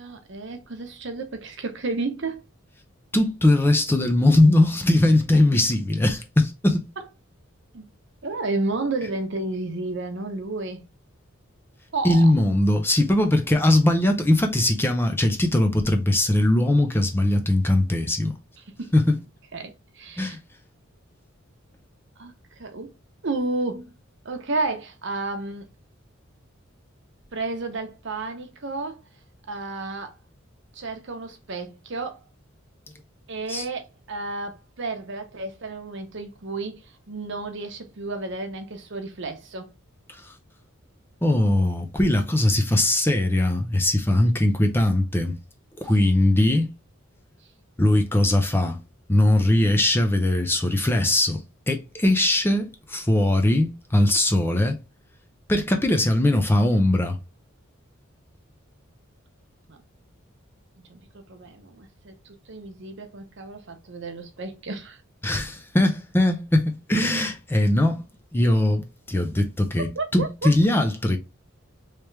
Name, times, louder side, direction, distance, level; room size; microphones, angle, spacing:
voice 1, 0.0-2.4 7.7-7.8 8.2-10.8 11.9-12.3 18.7-19.0 19.5-20.4 22.2-22.9 23.2-24.0 24.2-25.7 27.3-29.0 29.5-30.2 30.7-32.2 33.3-39.7 59.7-59.8 60.9-65.0 69.9-70.5, right 3 dB, 60° right, 0.8 m, -32 dB
voice 2, 3.1-6.9 12.0-18.3 18.9-19.2 20.2-20.4 33.5-33.7 40.1-40.3 41.2-45.4 45.8-46.7 47.8-48.8 49.1-54.8 55.5-57.2 65.2-68.0 68.3-69.9 70.1-71.2, left 1 dB, 10° left, 0.5 m, -20 dB
3.3 x 3.0 x 3.2 m
head